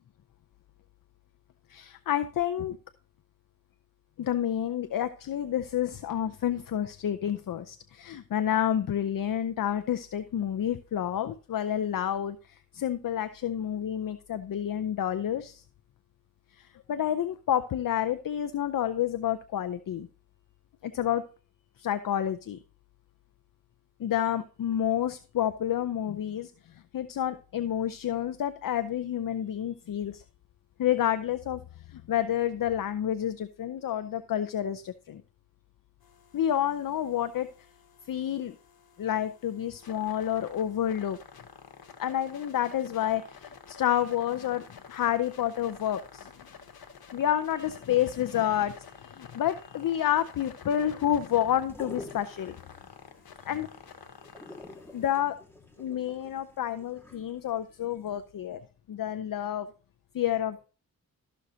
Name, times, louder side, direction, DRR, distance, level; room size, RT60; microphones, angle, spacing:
voice 1, 1.7-2.8 4.2-15.6 16.5-20.1 20.8-21.2 21.8-22.6 24.0-30.2 30.8-31.6 31.9-35.2 36.3-37.5 38.1-38.5 39.0-41.2 42.0-46.3 47.1-52.6 53.4-53.7 54.9-55.3 55.8-58.6 58.9-59.7 60.1-60.7, left 10 dB, 65° left, 10 dB, 0.6 m, -29 dB
sound 1, 36.0-55.2, left 6 dB, 85° left, 1.2 m, -51 dB
sound 2, 49.9-57.7 58.1-58.2, left 2 dB, 5° left, 1.8 m, -49 dB
13.0 x 6.4 x 2.7 m, 0.36 s
cardioid pair, 65°, 36 cm